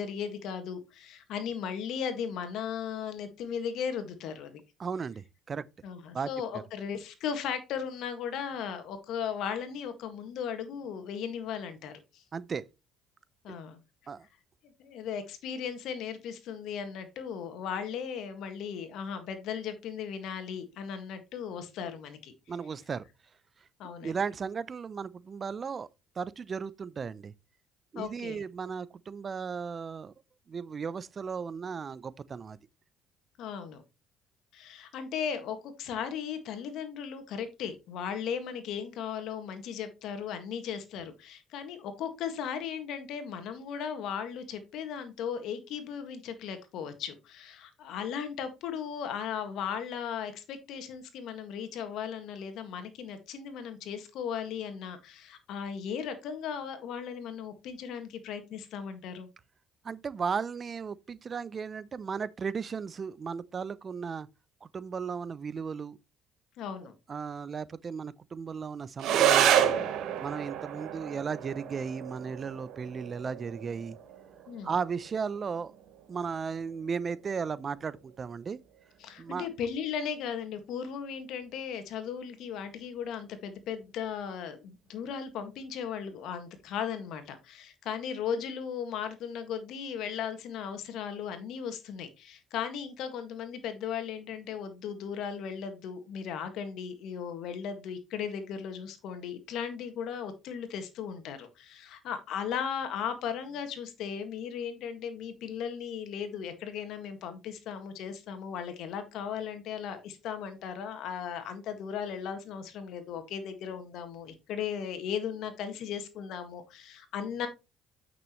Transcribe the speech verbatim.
జరిగేది కాదు అని మళ్ళీ అది మన నెత్తి మీదకే రుద్దుతారు అది. అవునండి. కరెక్ట్. ఆహా! బా సో, చెప్పారు. ఒక రిస్క్ ఫ్యాక్టర్ ఉన్నా గూడా ఒక వాళ్ళని ఒక ముందు అడుగు వెయ్యనివ్వాలంటారు. అంతే. ఆ! ఆ! ఏదో ఎక్స్‌పీరియన్సే నేర్పిస్తుంది అన్నట్టు వాళ్ళే మళ్ళీ ఆహా! పెద్దలు జెప్పింది వినాలి అనన్నట్టు వస్తారు మనకి. మనకొస్తారు. అవునండి. ఇలాంటి సంఘటనలు మన కుటుంబాల్లో తరచూ జరుగుతుంటాయండి. ఇది ఓకే. మన కుటుంబ వి వ్యవస్థలో ఉన్న గొప్పతనం అది. అవును. అంటే ఒక్కొక్కసారి తల్లిదండ్రులు కరెక్టే. వాళ్ళే మనకేం కావాలో మంచి చెప్తారు, అన్నీ చేస్తారు. కానీ ఒక్కొక్కసారి ఏంటంటే మనం గూడా వాళ్ళు చెప్పేదాంతో ఏకీభవించకలేకపోవచ్చు. అలాంటప్పుడు ఆహ్, వాళ్ళ ఎక్స్‌పెక్టేషన్స్‌కి మనం రీచ్ అవ్వాలన్నా, లేదా మనకి నచ్చింది మనం చేసుకోవాలి అన్నా ఆహ్, ఏ రకంగా వాళ్ళని మనం ఒప్పించడానికి ప్రయత్నిస్తామంటారు? అంటే వాళ్ళని ఒప్పించడానికి ఏంటంటే, మన ట్రెడిషన్స్, మన తాలూకు ఉన్న కుటుంబంలో ఉన్న విలువలు, అవును. ఆహ్, లేపోతే మన కుటుంబంలో ఉన్న సంప్రదాయాలు, మనం ఇంతకుముందు ఎలా జరిగాయి, మన ఇళ్ళలో పెళ్ళిళ్ళు ఎలా జరిగాయి, హ్మ్. ఆ విషయాల్లో మన మేమైతే అలా మాట్లాడుకుంటామండి. మా అంటే పెళ్ళిళ్ళనే కాదండి. పూర్వం ఏంటంటే చదువులకి వాటికి గూడా అంత పెద్ద పెద్ద దూరాలు పంపించేవాళ్ళు అంత కాదనమాట. కానీ రోజులు మారుతున్న కొద్దీ వెళ్ళాల్సిన అవసరాలు అన్నీ వస్తున్నాయి. కానీ ఇంకా కొంతమంది పెద్దవాళ్ళేంటంటే వద్దు దూరాలు వెళ్ళొద్దు. మీరు ఆగండి. యో వెళ్ళొద్దు. ఇక్కడే దగ్గరలో చూసుకోండి. ఇట్లాంటివి కూడా ఒత్తిళ్ళు తెస్తూ ఉంటారు. ఆ! అలా ఆ పరంగా చూస్తే మీరేంటంటే మీ పిల్లల్ని లేదు ఎక్కడికైనా మేము పంపిస్తాము, చేస్తాము. వాళ్ళకెలా కావాలంటే అలా ఇస్తామంటారా? ఆహ్, అంత దూరాలెళ్ళాల్సిన అవసరం లేదు. ఒకే దగ్గర ఉందాము. ఇక్కడే ఏదున్నా కలిసి చేసుకుందాము అన్న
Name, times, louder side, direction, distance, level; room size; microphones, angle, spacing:
voice 1, 0.0-4.6 5.8-12.2 13.4-13.8 14.6-22.3 23.8-24.2 28.0-28.4 33.4-33.8 34.5-59.3 66.6-66.9 74.5-74.7 79.0-117.5, left 7 dB, 70° left, 1.8 m, -37 dB
voice 2, 4.8-5.6 6.1-6.3 6.5-6.6 12.3-12.6 14.1-14.3 22.5-23.1 24.0-25.9 26.2-27.3 27.9-30.1 30.5-32.6 59.8-64.3 64.6-66.0 67.1-69.8 70.2-74.0 74.6-75.7 76.1-78.6 79.2-79.5, right 6 dB, 40° right, 0.5 m, -35 dB
sound 1, 69.0-78.0, right 9 dB, 70° right, 1.3 m, -30 dB
8.8 x 6.2 x 3.1 m
supercardioid pair, 75°, 0 cm